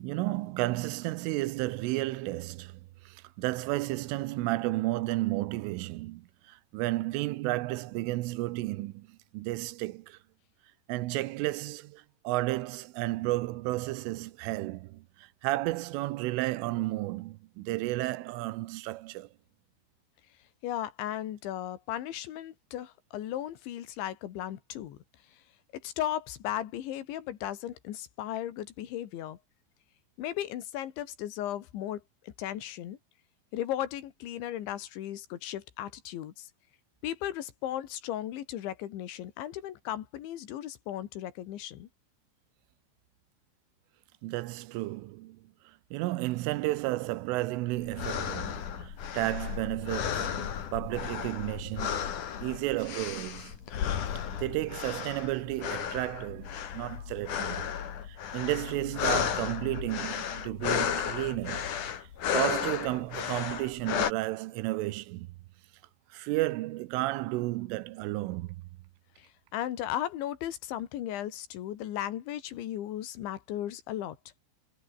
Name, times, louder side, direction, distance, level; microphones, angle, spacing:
voice 1, 0.0-10.2 10.9-19.3 44.2-45.4 45.6-52.1 52.4-53.6 54.1-57.6 58.0-61.7 62.3-65.3 66.1-68.6, right 19 dB, 85° right, 3.4 m, -32 dB
voice 2, 20.6-25.0 25.3-25.4 25.8-29.4 30.2-33.0 33.5-36.5 37.0-41.9 69.2-74.2, left 12 dB, 70° left, 4.2 m, -36 dB
sound 1, 47.8-64.1, left 9 dB, 50° left, 3.1 m, -34 dB
omnidirectional pair, 5.7 m